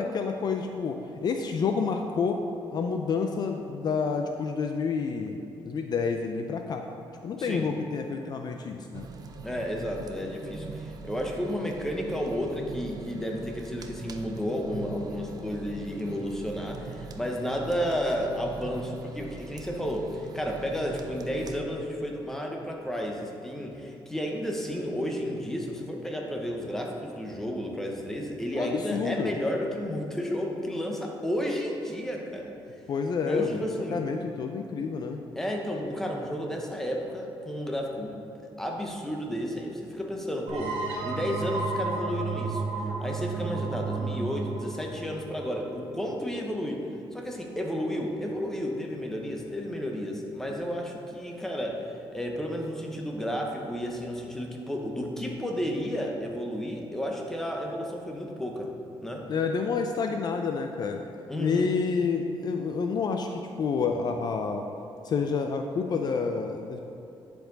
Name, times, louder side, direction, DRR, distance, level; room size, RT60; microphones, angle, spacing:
voice 1, 0.0-2.4 2.7-5.4 5.6-6.9 7.2-9.1 28.5-29.3 32.9-33.6 33.9-35.2 59.3-61.0 61.4-64.7 65.0-66.8, left 5 dB, 45° left, 5 dB, 0.4 m, -29 dB
voice 2, 7.4-7.7 9.4-32.5 33.2-34.0 35.4-42.7 43.0-46.8 47.1-58.7 59.0-59.3 61.3-61.7, equal, 5° left, 0 dB, 0.8 m, -32 dB
sound 1, 8.9-21.6, right 4 dB, 45° right, 0.5 m, -42 dB
sound 2, 40.5-45.9, right 4 dB, 85° right, 1.6 m, -32 dB
9.8 x 4.6 x 3.9 m, 2.8 s
cardioid pair, 130°, 9 cm